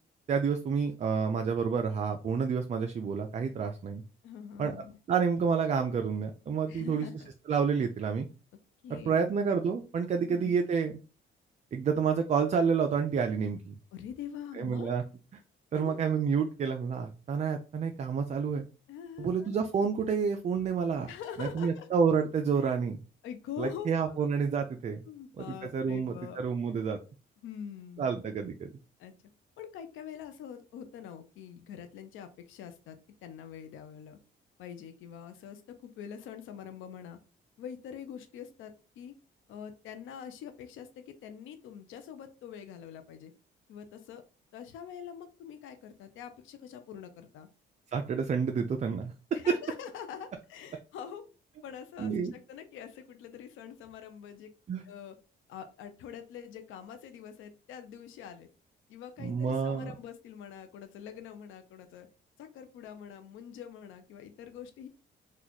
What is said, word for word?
त्या दिवस तुम्ही अ, माझ्याबरोबर राहा, पूर्ण दिवस माझ्याशी बोला, काही त्रास नाही. हं, हं, पण हं. आत्ता नेमकं मला काम करून द्या. तर मग ती थोडीशी शिस्त लावलेली आहे तिला मी. तर ओके. प्रयत्न करतो, पण हं. कधी-कधी येते. एकदा तर माझा कॉल चाललेला होता आणि ती आली नेमकी. अरे देवा! ते मग? म्हणलं तर मग काय मी म्यूट केलं. म्हणलं, "आत्ता नाही, आत्ता नाही, कामं चालू आहे." तो बोलले, "तुझा फोन कुठे आहे? फोन दे मला. नाहीतर मी आत्ता ओरडते जोराने." आई म्हटलं, गं! "घे हा फोन आणि जा तिथे." मग ती त्याच्या बापरे रूम तिच्या बाप! रूममध्ये जाते. हं. चालतं कधी-कधी. अच्छा. पण काही-काही वेळेला असं होत होतं ना हो, की घरातल्यांच्या अपेक्षा असतात, की त्यांना वेळ द्यावाला पाहिजे किंवा असं असतं खूप वेळेला सण-समारंभ म्हणा किंवा इतरही गोष्टी असतात, की अ, त्यांना अशी अपेक्षा असते, की त्यांनी तुमच्यासोबत तो वेळ घालवला पाहिजे किंवा तसं तशा वेळेला मग तुम्ही काय करता? त्या अपेक्षा कशा पूर्ण करता? सॅटर्डे, संडे देतो त्यांना. हो, पण असं असू मी शकतं ना, की असे कुठलेतरी सण समारंभ जे अ, आ आठवड्यातले जे कामाचे दिवस आहेत त्याच दिवशी आले किंवा काहीतरी मग समारंभ असतील म्हणा, कोणाचं लग्न म्हणा, कोणाचा साखरपुडा म्हणा, मुंज म्हणा किंवा इतर गोष्टी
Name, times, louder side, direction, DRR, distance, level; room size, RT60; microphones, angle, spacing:
voice 1, 0.3-4.0 4.6-4.7 5.1-7.1 7.5-8.3 8.9-11.0 11.7-13.7 14.5-15.0 15.7-18.6 19.2-21.1 21.4-23.0 23.6-25.0 25.5-27.0 28.0-28.7 47.9-49.1 52.0-52.3 54.7-54.8 59.2-59.9, right 6 dB, 35° right, 5 dB, 0.4 m, -29 dB
voice 2, 4.2-5.0 6.7-7.3 8.8-9.3 10.3-10.5 13.9-14.9 15.7-16.0 18.9-19.5 21.0-21.9 22.6-22.7 23.2-24.2 25.1-26.4 27.4-28.1 29.0-29.1 29.6-34.2 34.6-37.2 37.6-39.2 39.5-43.3 43.7-44.2 44.5-47.5 49.3-51.2 51.6-54.5 54.8-55.2 55.5-58.5 58.9-62.1 62.4-64.9, left 8 dB, 85° left, 8 dB, 0.5 m, -44 dB
3.0 x 2.3 x 4.0 m, 0.35 s
cardioid pair, 90°, 20 cm